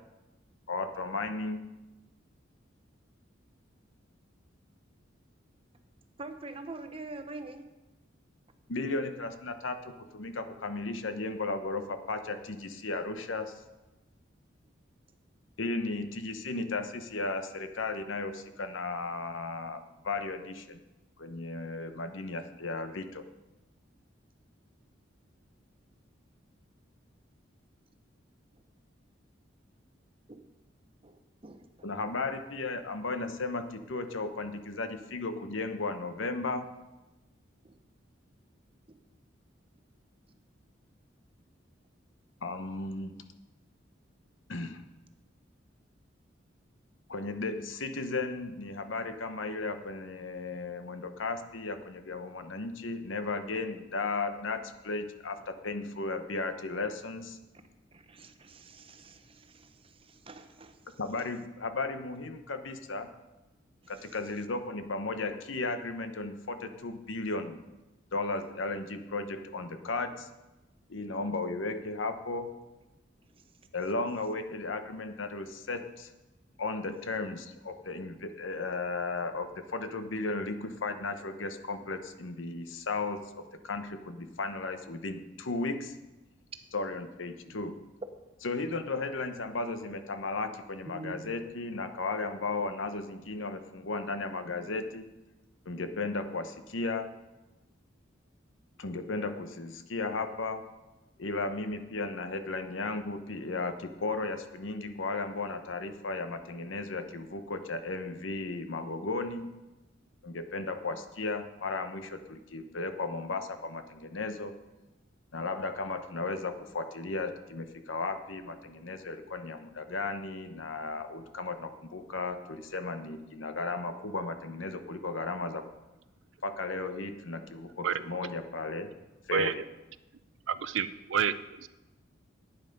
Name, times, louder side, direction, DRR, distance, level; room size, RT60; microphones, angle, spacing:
voice 1, 0.7-1.7 8.7-13.5 15.6-20.8 21.2-23.2 31.8-36.6 42.4-43.1 44.5-44.8 47.1-54.6 54.8-57.4 61.0-63.1 63.9-67.6 68.1-70.3 70.9-72.5 73.7-76.1 76.6-85.9 86.7-87.7 88.4-95.1 95.6-97.1 98.8-100.6 101.2-109.5 110.2-114.5 115.3-125.6 126.4-128.9 129.3-129.6, left 3 dB, 85° left, 9 dB, 0.9 m, -35 dB
voice 2, 6.2-7.7 30.3-30.4 31.0-31.7 37.6-37.8 57.9-61.0 63.8-64.1 87.5-87.6 90.9-91.3, right 2 dB, 30° right, 8 dB, 0.8 m, -45 dB
voice 3, 130.5-131.3 131.6-131.7, right 7 dB, 80° right, 14 dB, 0.5 m, -28 dB
11.0 x 9.2 x 5.3 m, 1.1 s
head